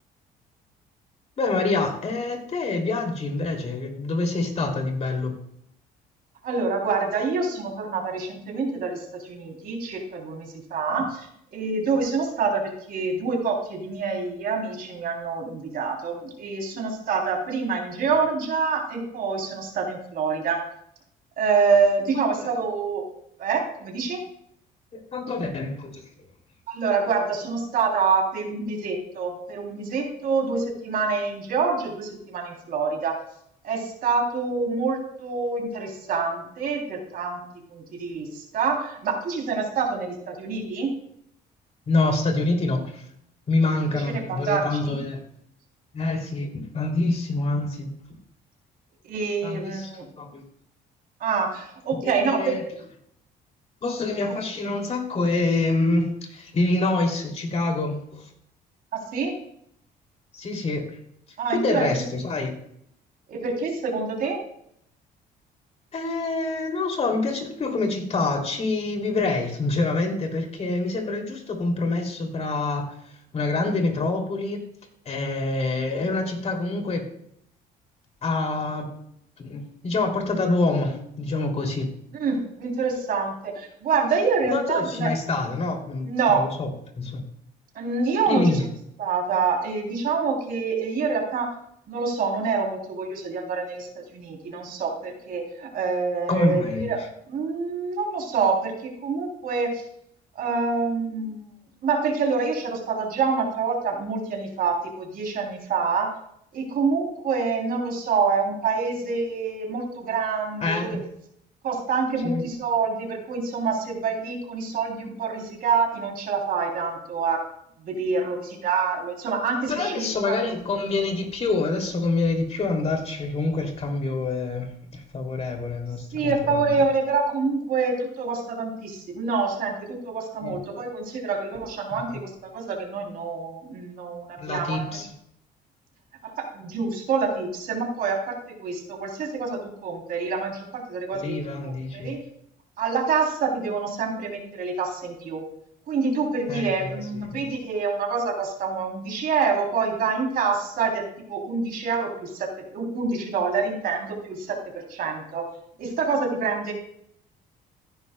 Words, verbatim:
Beh, Maria, e te viaggi invece? Dove sei stata di bello? Allora, guarda, io sono tornata recentemente dagli Stati Uniti, circa due mesi fa, e dove sono stata perché due coppie di miei amici mi hanno invitato e sono stata prima in Georgia e poi sono stata in Florida. Eh, diciamo è stato... Eh? Come dici? Quanto tempo? Allora, guarda, sono stata per un mesetto, per un mesetto, due settimane in Georgia e due settimane in Florida. È stato molto interessante per tanti punti di vista, ma tu ci sei mai stato negli Stati Uniti? No, Stati Uniti no, mi Ti mancano, piacerebbe vorrei tanto andarci? vedere. Eh sì, tantissimo, anzi, E, tantissimo mm, proprio. ah, ok, no, per- E il posto che mi affascina un sacco è mm, Illinois, Chicago. ah sì? Sì, sì, Ah, più del resto, interessante. sai. E perché secondo te? Eh, non lo so, mi piace di più come città, ci vivrei sinceramente perché mi sembra il giusto compromesso tra una grande metropoli e e una città comunque a, diciamo, a portata d'uomo, diciamo così. Mm, interessante. Guarda, io in Non so realtà, se ci sei mai cioè, stato, no? Mm, Non lo no. so, penso. Mm, Io non ci Dimmi sono tu. stata e diciamo che io in realtà non lo so, non ero molto curiosa di andare negli Stati Uniti, non so perché, Come eh, in mai? rea- mm, non lo so perché comunque, ehm, ma perché allora io c'ero stata già un'altra volta molti anni fa, tipo dieci anni fa, e comunque non lo so, è un paese molto Eh? grande, costa anche molti Sì. soldi, per cui insomma se vai lì con i soldi un po' risicati non ce la fai tanto a vederlo, visitarlo, insomma anche se Però scendi adesso magari tanto. conviene di più, adesso conviene di più andarci, comunque il cambio è, è favorevole nei nostri Sì, è confronti. favorevole, però comunque tutto costa tantissimo. No, senti, tutto costa Mm. molto. Poi considera che loro hanno anche questa cosa che noi no- non La abbiamo. A tips. a pa- Giusto, la tips, ma poi a parte questo, qualsiasi cosa tu compri, la maggior parte delle cose che tu L'I V A, dici? compri, alla cassa ti devono sempre mettere le tasse in più. Quindi tu per dire, Eh, mh, sì. vedi che una cosa costa undici euro, poi vai in cassa ed è tipo undici euro più il sette, undici dollari intendo più il sette per cento. E sta cosa ti prende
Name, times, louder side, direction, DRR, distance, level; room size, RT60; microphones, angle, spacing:
voice 1, 1.4-5.3 10.9-11.0 22.1-22.4 24.9-26.0 41.9-43.0 43.5-45.2 45.9-47.9 49.4-49.9 50.2-50.4 52.0-52.6 53.8-58.3 60.3-60.8 61.5-62.5 65.9-72.9 73.3-74.6 75.0-77.0 78.2-78.9 79.4-81.9 84.4-86.7 87.0-87.2 88.3-88.6 96.3-96.8 110.6-111.0 112.2-112.4 119.7-126.7 130.4-130.6 131.9-132.2 134.4-135.1 141.1-142.1 146.5-147.0 147.3-147.4, left 3 dB, 40° left, 2 dB, 2.8 m, -26 dB
voice 2, 6.4-20.6 21.4-23.0 23.4-24.2 26.7-33.1 33.6-37.4 37.7-40.9 43.9-45.0 49.0-50.0 51.2-52.5 54.3-54.4 58.9-59.3 61.4-62.1 63.3-64.4 82.1-85.1 86.0-86.4 87.7-88.7 89.0-91.5 91.9-99.8 100.3-101.4 101.8-106.1 106.5-110.9 111.6-117.4 117.8-120.5 126.1-135.0 136.2-141.3 141.6-142.2 142.8-145.4 145.9-151.0 151.3-154.6 154.9-155.4 155.8-156.7, right 5 dB, 60° right, 2 dB, 3.1 m, -26 dB
15.0 x 10.5 x 2.2 m, 0.71 s
cardioid pair, 110°, 17 cm